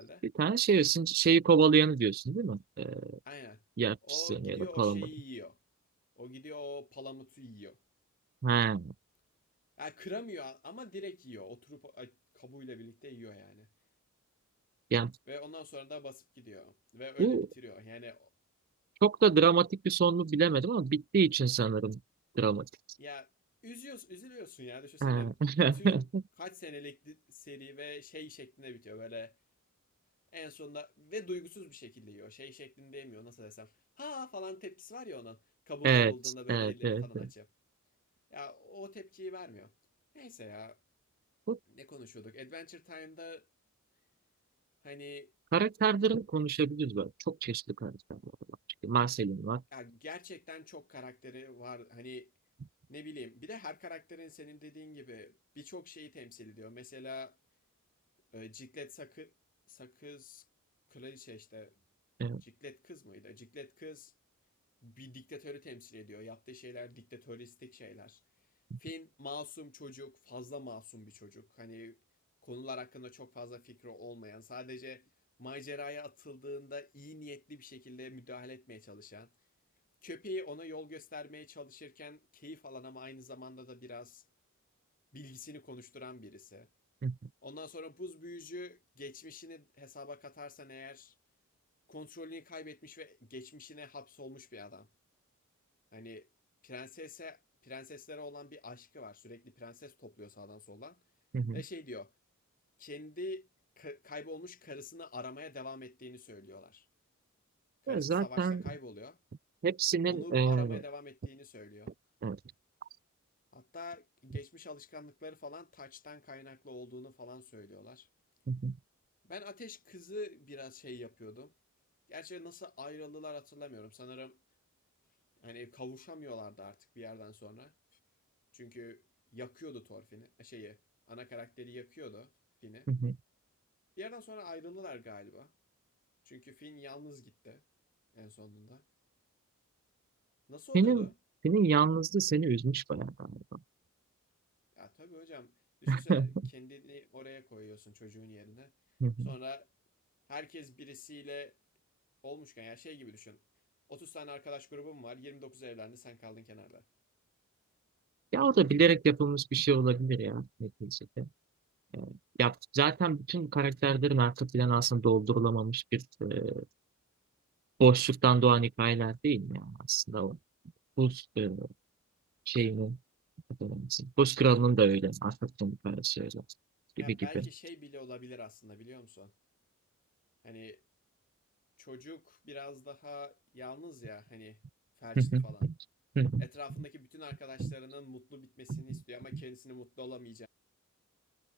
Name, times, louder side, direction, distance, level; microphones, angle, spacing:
voice 1, 0.4-3.2 3.8-5.0 8.4-8.9 14.9-15.1 17.2-17.5 19.0-22.0 22.4-22.7 25.0-26.2 35.8-37.3 41.5-41.6 45.5-48.2 48.8-49.6 62.2-62.4 68.7-68.8 87.0-87.1 101.3-101.6 107.9-108.6 109.6-110.8 112.2-112.4 118.5-118.7 132.9-133.2 140.7-141.1 141.4-143.6 145.9-146.3 149.0-149.3 158.3-161.3 161.9-162.1 162.4-166.6 167.8-170.4 171.0-171.7 172.5-173.0 173.6-176.4 177.0-177.5 185.2-185.7 186.2-186.4 187.6-187.7 188.7-189.0 189.3-189.4, right 6 dB, 45° right, 0.4 m, -28 dB
voice 2, 3.3-3.6 4.0-5.6 6.2-7.8 9.8-13.7 15.3-18.3 23.0-23.3 23.6-25.4 25.7-26.1 26.4-29.4 30.3-35.4 35.7-37.5 38.3-39.7 40.1-40.8 41.7-43.5 44.8-45.3 49.7-52.3 52.9-57.4 58.3-59.3 59.7-60.4 60.9-61.7 62.4-64.1 64.8-68.2 68.8-72.0 72.4-75.1 75.4-79.3 80.0-84.2 85.1-86.7 87.4-91.1 91.9-94.9 95.9-96.3 96.6-101.0 101.5-102.1 102.8-103.5 103.8-106.8 107.8-109.2 110.1-111.9 113.5-118.1 119.2-121.5 122.1-124.4 125.4-127.7 128.5-129.0 129.3-130.8 131.1-132.3 132.6-132.9 134.0-135.5 136.3-137.6 138.1-138.8 140.5-141.1 144.8-145.5 145.8-148.7 149.2-149.7 150.3-151.5 152.2-153.4 153.9-156.8 177.0-179.3 180.4-180.8 181.8-184.6 185.0-185.7 186.4-190.5, left 2 dB, 40° left, 7.6 m, -46 dB
head